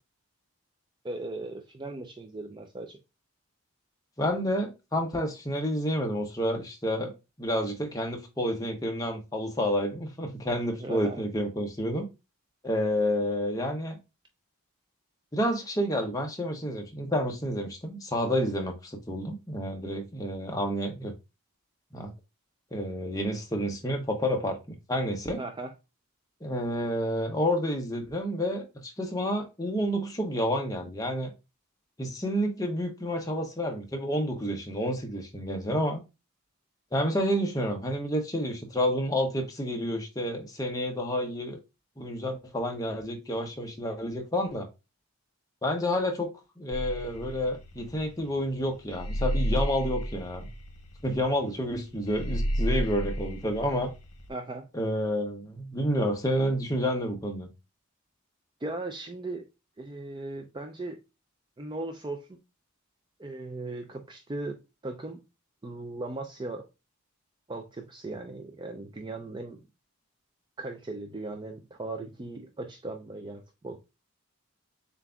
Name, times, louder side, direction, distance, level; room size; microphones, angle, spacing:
voice 1, 1.0-3.0 10.8-11.2 25.4-25.7 54.3-54.7 58.6-59.5 59.8-61.0 61.6-62.4 63.2-64.6 64.8-65.2 65.6-66.7 67.5-69.7 70.6-73.8, right 2 dB, 20° right, 0.4 m, -38 dB
voice 2, 4.2-7.1 7.4-12.1 12.6-14.0 15.3-21.1 21.9-22.1 22.7-25.4 26.4-31.3 32.0-36.0 36.9-41.6 42.0-44.6 45.6-50.5 51.0-53.9 54.7-57.5, equal, 15° left, 0.7 m, -29 dB
sound 1, 46.7-54.3, equal, 75° left, 0.9 m, -31 dB
7.1 x 2.5 x 2.2 m
head